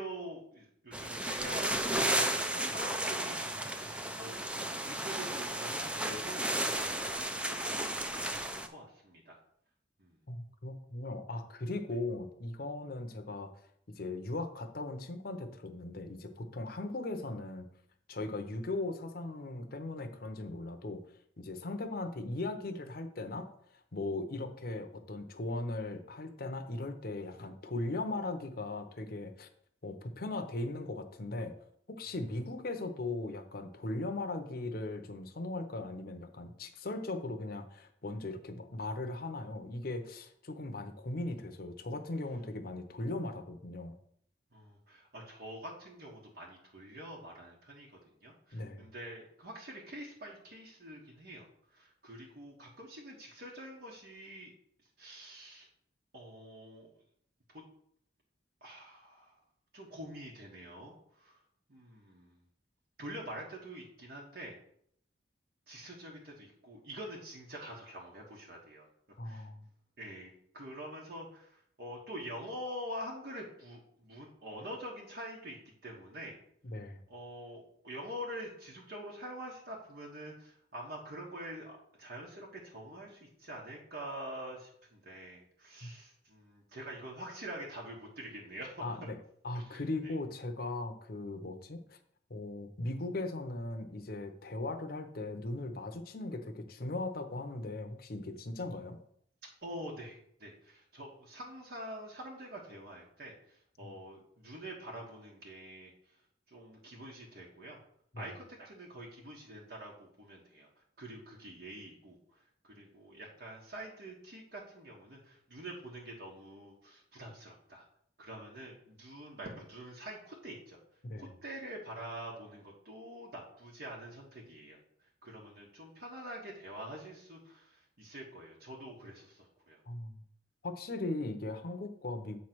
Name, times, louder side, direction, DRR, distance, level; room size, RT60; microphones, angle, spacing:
voice 1, 0.0-4.4 4.8-9.4 10.0-10.2 44.5-47.9 48.2-51.4 51.7-54.5 55.0-55.7 56.1-56.9 57.5-57.6 58.6-59.3 59.7-61.4 61.7-62.4 63.0-64.5 65.7-69.4 70.0-76.4 77.1-88.8 89.5-90.1 99.4-105.9 106.5-107.8 108.2-110.7 111.0-112.4 112.6-117.8 118.2-120.8 121.2-124.8 125.2-129.8, right 1 dB, 60° right, -3 dB, 1.3 m, -46 dB
sound 1, 0.9-8.7, right 1 dB, 5° right, 0.4 m, -33 dB
voice 2, 10.3-13.5 13.9-17.7 18.1-21.0 21.4-29.5 29.8-31.5 31.9-44.0 48.5-48.9 69.2-69.6 76.6-77.0 85.8-85.9 88.8-89.2 89.4-92.0 92.3-99.0 103.8-103.9 108.1-108.3 121.0-121.3 129.9-130.2 130.6-132.4, left 2 dB, 55° left, 7 dB, 0.8 m, -38 dB
7.9 x 3.2 x 6.1 m, 0.68 s
head